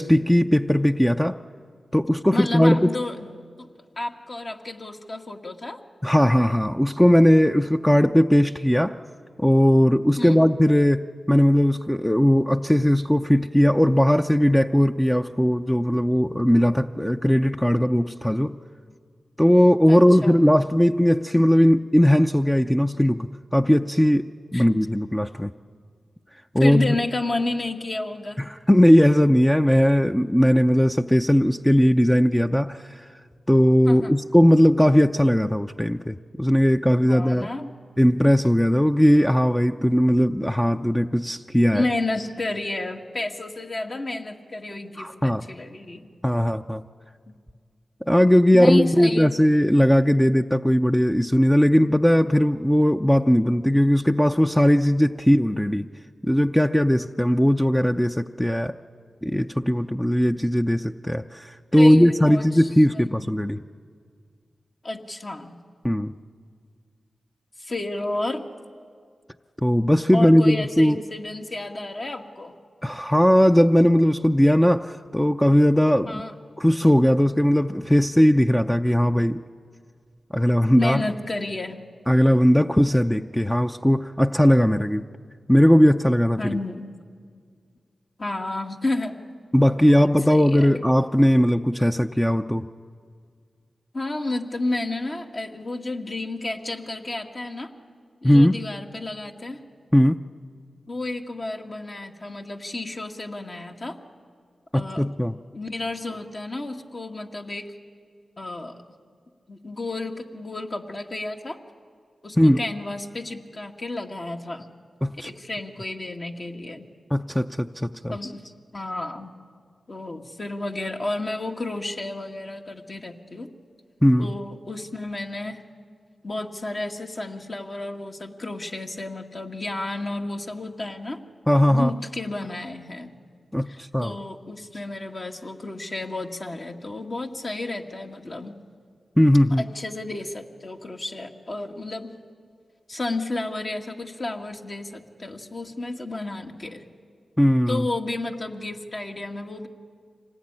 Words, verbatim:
Sticky paper पे किया था, तो उसको फिर मतलब कार्ड आप पे। दो तो आपका और आपके दोस्त का फोटो था? हाँ हाँ हाँ, उसको मैंने उसको कार्ड पे पेस्ट किया, और उसके हम्म। बाद फिर मैंने मतलब उसको वो अच्छे से उसको फिट किया, और बाहर से भी डेकोर किया उसको, जो मतलब वो मिला था, क्रेडिट कार्ड का बॉक्स था जो। तो वो ओवरऑल अच्छा। फिर लास्ट में इतनी अच्छी मतलब इन इनहेंस हो के आई थी ना उसकी लुक, काफी अच्छी बन गई थी लुक लास्ट में। फिर और देने का मन ही नहीं किया होगा? नहीं, ऐसा नहीं है, मैं मैंने मतलब स्पेशल उसके लिए डिजाइन किया था, तो हाँ हाँ। उसको मतलब काफी अच्छा लगा था उस टाइम पे, उसने काफी हाँ ज्यादा ना। इम्प्रेस हो गया था वो कि हाँ भाई तूने मतलब हाँ तूने कुछ किया है। मेहनत करी है, पैसों से ज्यादा मेहनत करी हुई गिफ्ट हाँ अच्छी लगेगी। हाँ हाँ हाँ हाँ, क्योंकि यार नहीं, वो सही है। पैसे लगा के दे देता कोई बड़े इशू नहीं था, लेकिन पता है फिर वो बात नहीं बनती, क्योंकि उसके पास वो सारी चीजें थी ऑलरेडी। जो जो क्या क्या दे सकते हैं हम, वॉच वगैरह दे सकते हैं, ये छोटी मोटी मतलब ये चीजें दे सकते हैं, तो ये कई सारी वॉच। चीजें थी उसके पास ऑलरेडी। अच्छा। हम्म। फिर और तो बस फिर और मैंने कोई जब ऐसे उसको, इंसिडेंट्स याद आ रहा है आपको? हाँ जब मैंने मतलब उसको दिया ना, तो काफी ज्यादा हाँ। खुश हो गया था, उसके मतलब फेस से ही दिख रहा था कि हाँ भाई, अगला बंदा मेहनत करी है। अगला बंदा खुश है देख के, हाँ उसको अच्छा लगा मेरा गिफ्ट, मेरे को भी अच्छा लगा था हाँ फिर। जी। हाँ। बाकी आप बताओ, सही अगर है। आपने मतलब कुछ ऐसा किया हो तो। हाँ मतलब मैंने ना अ, वो जो ड्रीम कैचर करके आता है ना, जो हम्म दीवार पे लगाते हैं, हम्म। वो एक बार बनाया था, मतलब शीशों से बनाया था। अच्छा अच्छा। मिरर्स होता है ना, उसको मतलब एक अ, गोल गोल कपड़ा किया था, उसको हम्म। कैनवास पे चिपका के लगाया था, अच्छा एक फ्रेंड को ही देने के लिए। अच्छा अच्छा अच्छा अच्छा। तब हाँ, तो फिर वगैरह, और मैं वो क्रोशे वगैरह करती रहती हूँ, तो हम्म उसमें मैंने बहुत सारे ऐसे सनफ्लावर और वो सब क्रोशे से, मतलब यान और वो सब होता है ना, हाँ हाँ हाँ। गूंथ के बनाए हैं। अच्छा। तो उसमें मेरे पास वो क्रोशे बहुत सारे हैं, तो वो बहुत सही रहता है, मतलब हम्म हम्म हम्म। अच्छे से दे सकते हो क्रोशे, और मतलब सनफ्लावर या ऐसा कुछ फ्लावर्स दे सकते हो उसको उसमें से बना के। तो हम्म। वो भी मतलब गिफ्ट आइडिया में वो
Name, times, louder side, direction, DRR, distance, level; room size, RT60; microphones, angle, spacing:
voice 1, 0.0-1.4 1.9-2.9 6.0-9.0 9.4-11.0 11.3-18.6 19.4-25.5 26.5-26.9 28.4-33.1 33.5-37.5 38.0-41.8 45.0-45.4 46.2-46.8 48.1-55.9 56.2-58.8 59.2-63.6 65.8-66.1 69.6-71.0 72.8-76.2 76.6-79.4 80.3-81.0 82.1-85.1 85.5-86.6 89.5-92.7 98.2-98.6 99.9-100.2 104.7-105.4 112.4-112.6 115.0-115.3 117.1-118.2 124.0-124.3 131.5-131.9 133.5-134.1 139.2-139.6 147.4-147.9, equal, 5° left, 5 dB, 0.6 m, -19 dB
voice 2, 2.3-3.3 3.6-3.7 4.0-5.8 10.2-10.4 19.9-20.4 24.5-24.7 26.6-28.4 33.9-34.1 37.0-37.7 41.7-46.1 48.5-49.3 61.7-63.2 64.8-65.5 67.6-68.4 70.1-72.5 76.1-76.4 80.8-81.8 86.4-86.9 88.2-89.2 89.8-90.7 93.9-97.7 98.2-99.6 100.9-104.0 104.7-105.1 105.5-107.7 108.4-108.8 109.5-111.6 112.2-114.7 115.2-116.9 118.1-119.3 119.9-123.5 124.2-125.6 126.2-131.2 131.7-133.1 133.7-138.6 139.5-142.1 142.9-146.8 147.7-149.7, left 2 dB, 50° left, 2 dB, 2.0 m, -31 dB
25.5 x 19.0 x 9.9 m, 2.1 s
cardioid pair, 50°, 0 cm